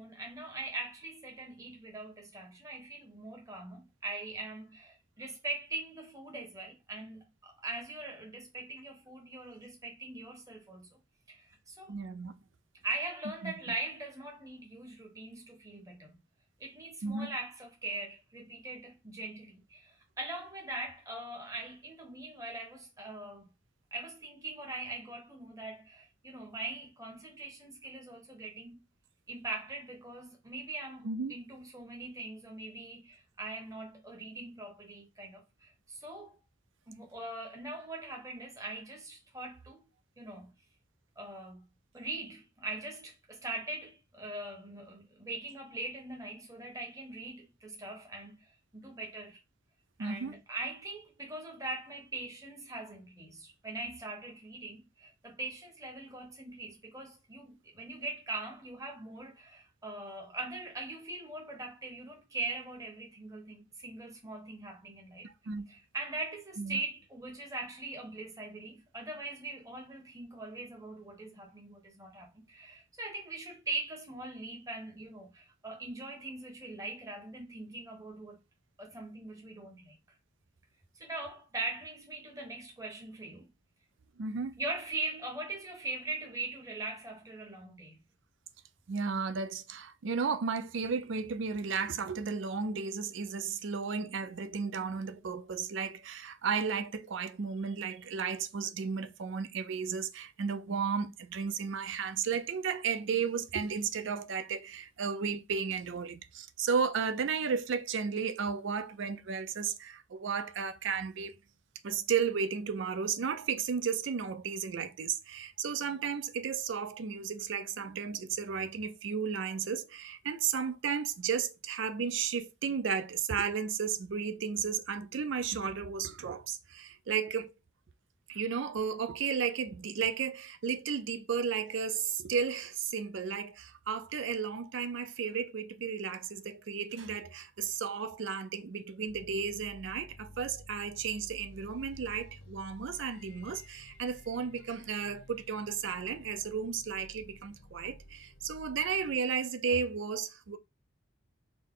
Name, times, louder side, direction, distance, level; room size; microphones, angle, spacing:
voice 1, 0.0-10.9 11.3-11.9 12.8-16.1 16.6-23.5 23.9-28.8 29.3-36.4 36.9-39.8 40.2-40.5 41.2-41.7 41.9-49.4 50.0-65.3 65.7-78.4 78.8-79.9 80.9-83.5 84.6-88.0, right 2 dB, 15° right, 1.0 m, -41 dB
voice 2, 11.9-12.4 13.4-13.5 17.0-17.3 31.0-31.3 50.0-50.3 65.2-65.7 66.6-66.8 84.2-84.6 88.9-111.3 111.8-127.5 128.3-150.6, right 6 dB, 70° right, 0.4 m, -34 dB
sound 1, 139.1-149.2, left 1 dB, 55° left, 0.9 m, -54 dB
4.0 x 2.0 x 3.7 m
head